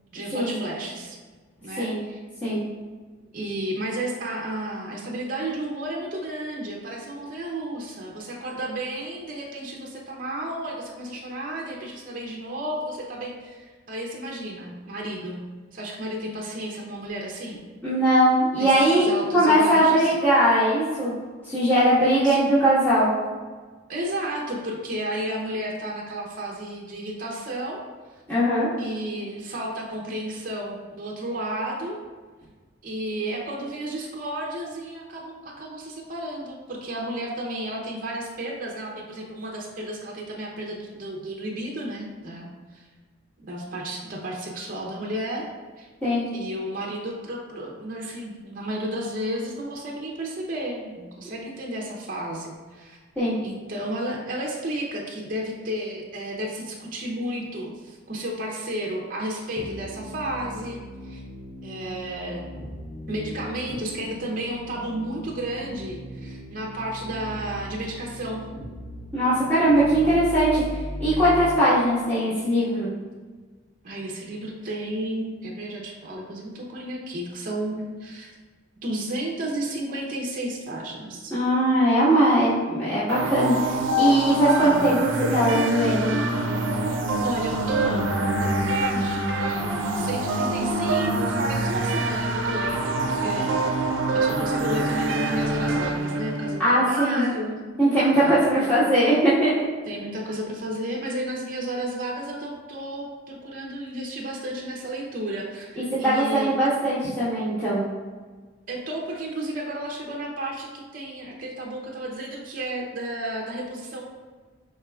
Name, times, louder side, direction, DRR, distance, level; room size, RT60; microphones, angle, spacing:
voice 1, 0.1-1.2 1.6-2.2 3.3-15.4 15.7-17.6 18.6-20.1 22.0-22.5 23.9-27.8 28.8-32.0 32.8-42.9 43.4-45.4 45.8-45.9 46.3-53.0 53.4-61.2 61.6-62.5 63.1-68.4 73.8-78.3 78.8-81.3 84.6-84.9 87.2-88.1 88.4-93.8 94.1-97.6 98.1-98.9 99.9-106.5 108.7-114.0, right 1 dB, 45° right, -2 dB, 0.7 m, -32 dB
voice 2, 17.8-21.1 21.5-23.1 28.3-28.7 46.0-46.2 53.1-53.3 69.1-70.6 71.0-72.9 81.3-85.0 85.3-86.1 96.6-97.3 97.8-99.6 105.8-107.8, right 1 dB, 10° left, -14 dB, 1.5 m, -20 dB
sound 1, 59.6-71.6, equal, 30° left, 0.9 m, -38 dB
sound 2, 83.1-96.6, right 2 dB, 80° right, 0.5 m, -25 dB
4.9 x 4.5 x 2.3 m, 1.4 s
head